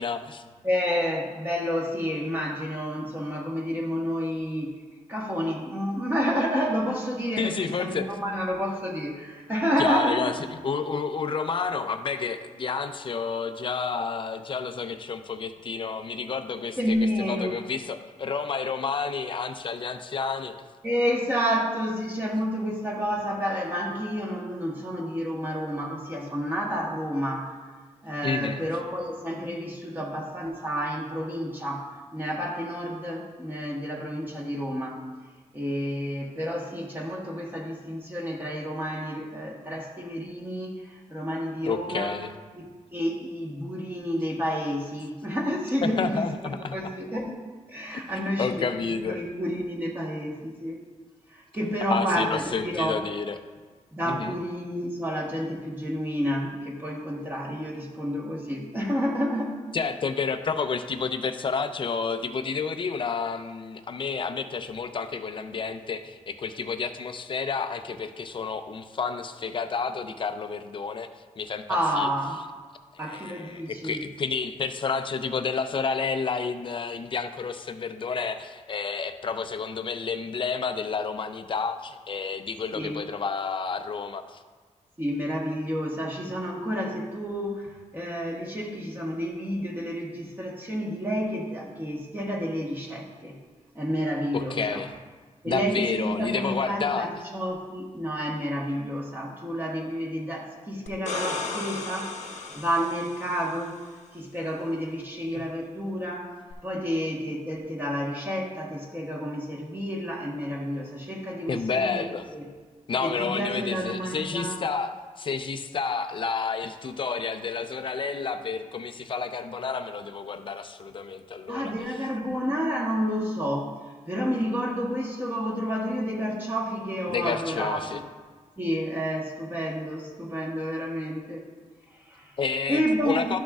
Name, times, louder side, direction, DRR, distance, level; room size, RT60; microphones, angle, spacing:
voice 1, 0.0-0.5 7.4-8.1 9.8-10.4 10.6-20.5 28.2-28.6 41.6-42.3 45.8-46.9 47.9-49.2 51.6-53.4 54.0-54.4 59.7-71.1 71.4-72.4 72.9-84.4 94.3-94.9 95.5-97.1 105.3-105.5 111.5-112.3 112.9-122.1 127.1-128.0 132.4-133.4, left 5 dB, 45° left, 9 dB, 0.4 m, -30 dB
voice 2, 0.6-4.7 5.1-10.3 16.8-17.6 20.8-27.5 28.0-35.0 35.5-42.2 42.6-48.5 48.8-50.8 51.3-52.9 53.9-59.6 71.7-72.4 73.0-74.0 82.7-83.0 85.0-93.3 93.7-94.8 95.4-103.8 104.1-106.4 106.6-112.0 112.3-112.4 113.0-114.6 121.5-123.7 124.1-128.0 128.6-131.5 131.9-132.4 132.7-133.4, equal, 15° right, -2 dB, 1.2 m, -30 dB
sound 1, 100.9-103.7 106.5-106.6, left 4 dB, 75° left, 0.8 m, -35 dB
12.0 x 6.3 x 2.4 m, 1.4 s
wide cardioid pair, 170°, 12 cm